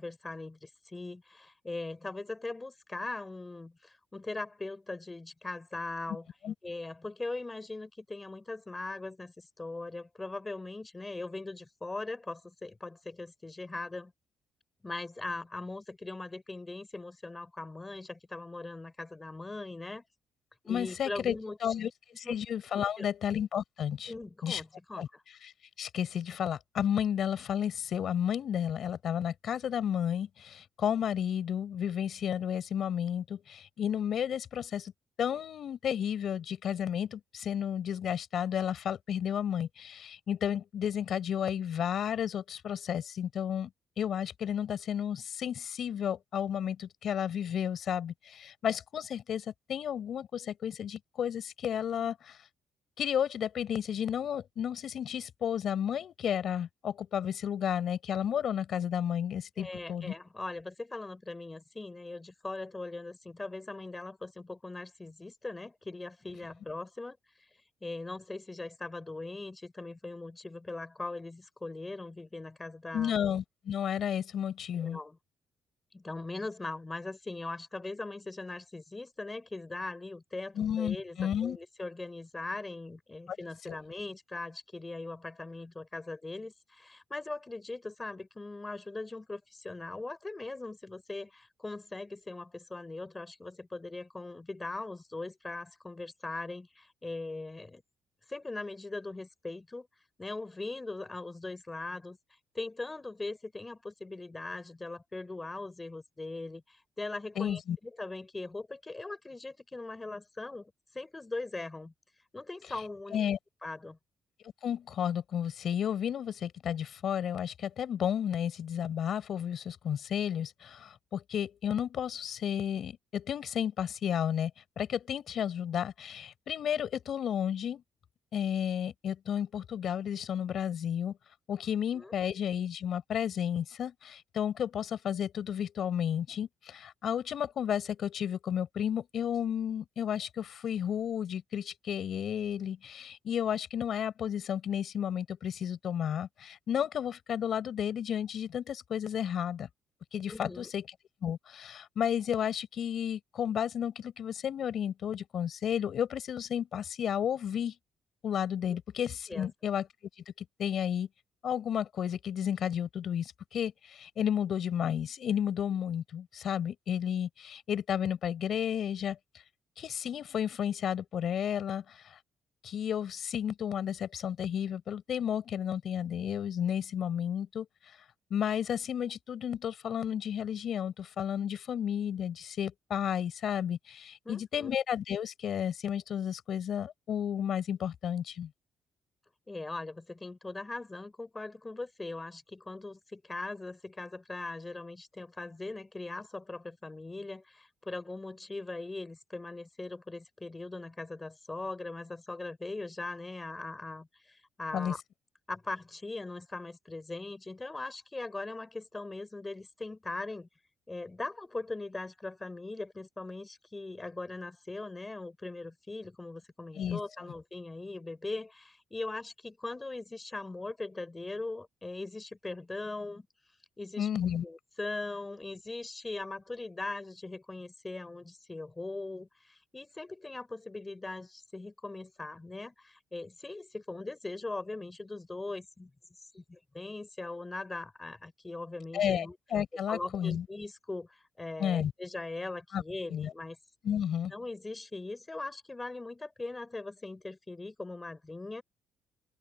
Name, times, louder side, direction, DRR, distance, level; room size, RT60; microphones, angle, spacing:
voice 1, 0.0-6.3 6.6-14.1 14.8-20.0 20.6-21.6 22.2-22.4 22.8-23.1 24.1-25.2 59.6-67.2 67.8-73.1 74.8-75.2 75.9-97.8 98.3-99.9 100.2-102.2 102.5-111.9 112.3-113.2 113.6-114.0 131.9-132.2 150.3-150.7 158.7-158.8 159.3-159.5 184.2-184.7 189.5-205.0 205.5-210.5 210.9-223.3 223.8-224.1 224.4-235.9 236.3-239.4 239.9-243.6 244.3-248.6, left 2 dB, 20° left, 4.7 m, -40 dB
voice 2, 20.7-21.3 21.6-21.9 22.2-24.1 24.4-24.6 25.0-25.1 25.4-25.5 25.8-34.9 35.2-43.7 44.0-52.4 53.0-60.1 72.9-75.0 80.6-81.6 83.3-83.4 83.7-83.8 107.4-107.8 113.1-113.4 114.6-124.5 124.8-127.8 128.3-131.2 131.5-149.7 150.1-150.8 151.2-157.7 158.2-159.9 160.6-161.1 161.4-169.2 169.8-172.2 172.6-177.7 178.3-188.5 204.7-204.9 216.7-217.0 224.0-224.4 238.9-239.3 239.5-240.5 241.6-241.9 242.7-242.8 243.1-243.3 243.8-244.3, left 9 dB, 65° left, 5.7 m, -32 dB
open air
cardioid pair, 90°, 0 cm